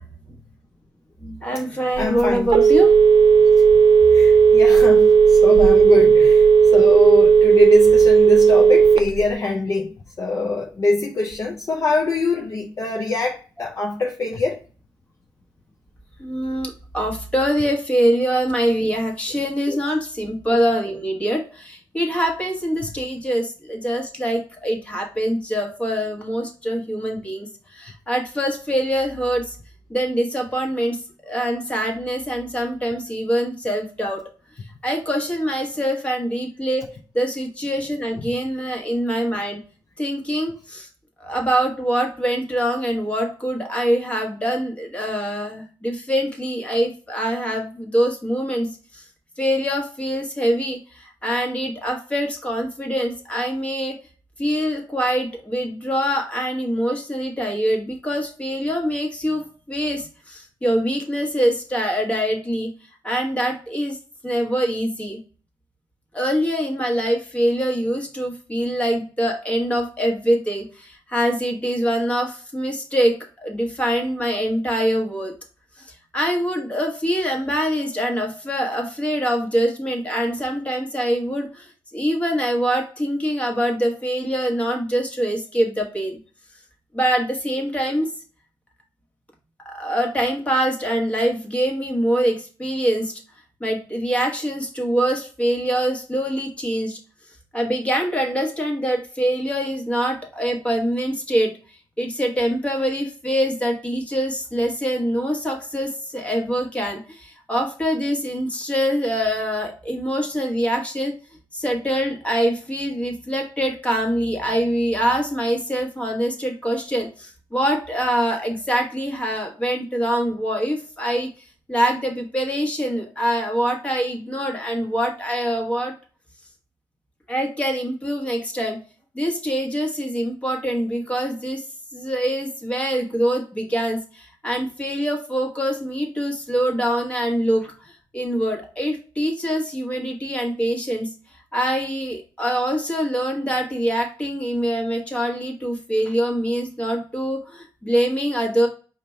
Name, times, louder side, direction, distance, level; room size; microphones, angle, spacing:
voice 1, 1.2-2.9 4.0-4.2 5.5-6.2 16.2-29.5 29.9-34.2 34.8-39.6 40.0-40.9 41.2-49.0 49.4-54.0 54.4-62.7 63.0-64.0 64.2-65.2 66.1-75.3 75.8-86.2 86.9-88.1 89.6-93.2 93.6-97.0 97.5-101.5 102.0-111.1 111.5-121.3 121.7-125.9 127.3-128.8 129.1-131.6 131.9-141.1 141.5-148.7, equal, 15° left, 1.1 m, -24 dB
voice 2, 2.0-2.5 4.1-9.9 10.2-14.6 19.7-19.8, left 3 dB, 40° left, 0.5 m, -23 dB
Telephone, 2.0-9.3, right 6 dB, 60° right, 0.4 m, -13 dB
5.0 x 2.2 x 4.2 m
cardioid pair, 110°, 8 cm